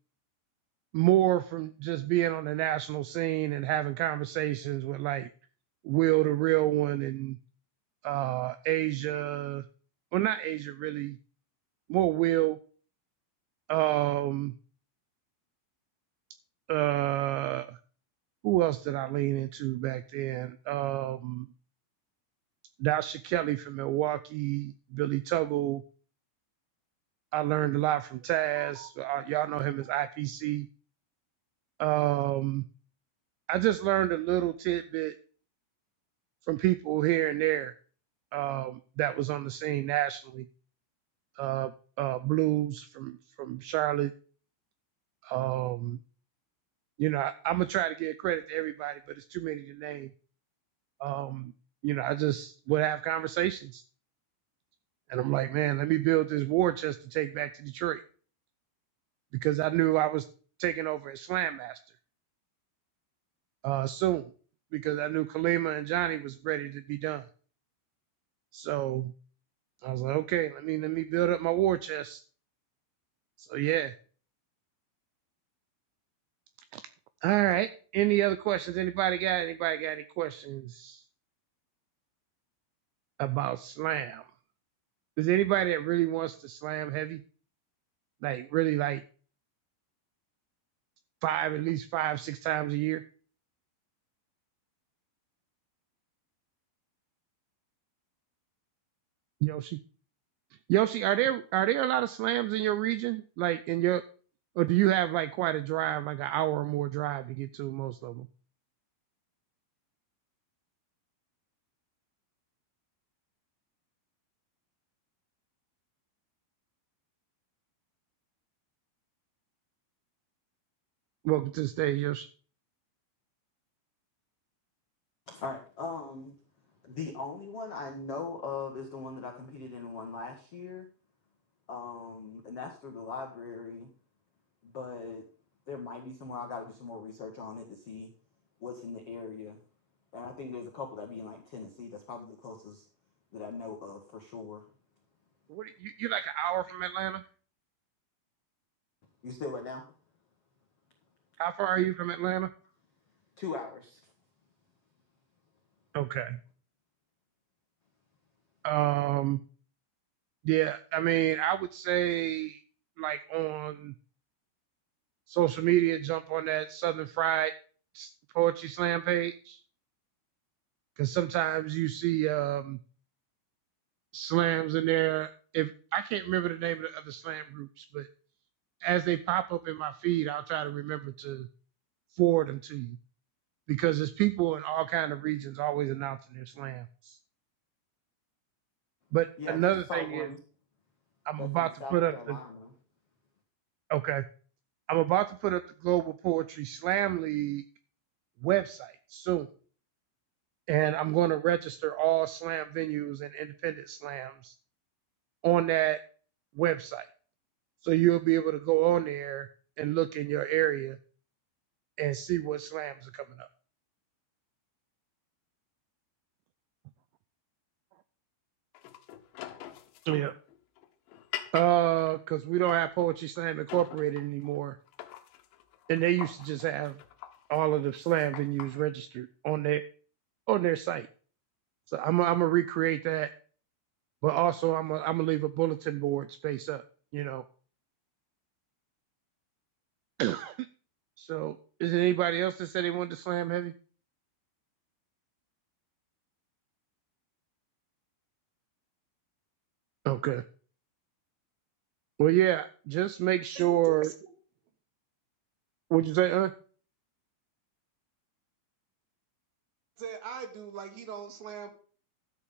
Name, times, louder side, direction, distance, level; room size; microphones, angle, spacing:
voice 1, 0.9-5.3 5.9-7.4 8.0-9.7 10.1-11.2 11.9-12.6 13.7-14.5 16.7-17.8 18.4-21.5 22.8-25.8 27.3-30.7 31.8-32.7 33.5-35.2 36.5-37.7 38.3-40.5 41.4-41.7 42.0-44.1 45.2-46.0 47.0-50.1 51.0-51.5 51.8-53.8 55.1-58.0 59.3-60.3 60.6-61.8 63.6-64.3 64.7-67.3 68.5-69.1 69.8-72.2 73.4-73.9 76.7-76.8 77.2-81.0 83.2-84.2 85.2-87.2 88.2-89.0 91.2-93.0 99.4-99.8 100.7-104.0 104.6-108.3 121.3-122.3 145.5-147.2 151.4-152.5 155.9-156.4 158.6-159.4 160.5-162.6 163.0-164.0 165.3-167.6 168.0-169.6 171.0-172.8 174.1-178.1 178.8-181.5 182.1-183.0 183.7-187.2 189.1-190.3 191.3-192.4 193.9-194.3 194.9-197.6 198.4-199.5 200.7-204.5 205.4-206.0 206.6-207.1 207.8-209.5 209.8-211.0 212.0-213.5 220.1-220.3 221.5-224.8 225.9-227.0 227.5-229.8 230.5-231.1 231.9-233.3 234.2-236.8 237.1-237.4 240.2-240.7 241.2-243.7 250.1-250.4 252.2-254.1 255.9-256.5, right 15 dB, 90° right, 2.5 m, -28 dB
voice 2, 125.3-126.3 126.8-130.9 131.7-133.9 134.6-135.2 135.7-138.1 138.6-139.6 140.1-142.9 143.3-144.6 149.2-149.8 152.3-152.4 153.4-154.1 189.4-190.4 191.4-192.7, left 4 dB, 90° left, 1.3 m, -40 dB
sound 1, 218.7-223.2 223.7-224.6 224.9-228.8, left 12 dB, 75° left, 2.9 m, -44 dB
voice 3, 253.6-254.1 260.0-261.7, right 7 dB, 65° right, 4.0 m, -40 dB
13.0 x 9.5 x 3.5 m
omnidirectional pair, 5.8 m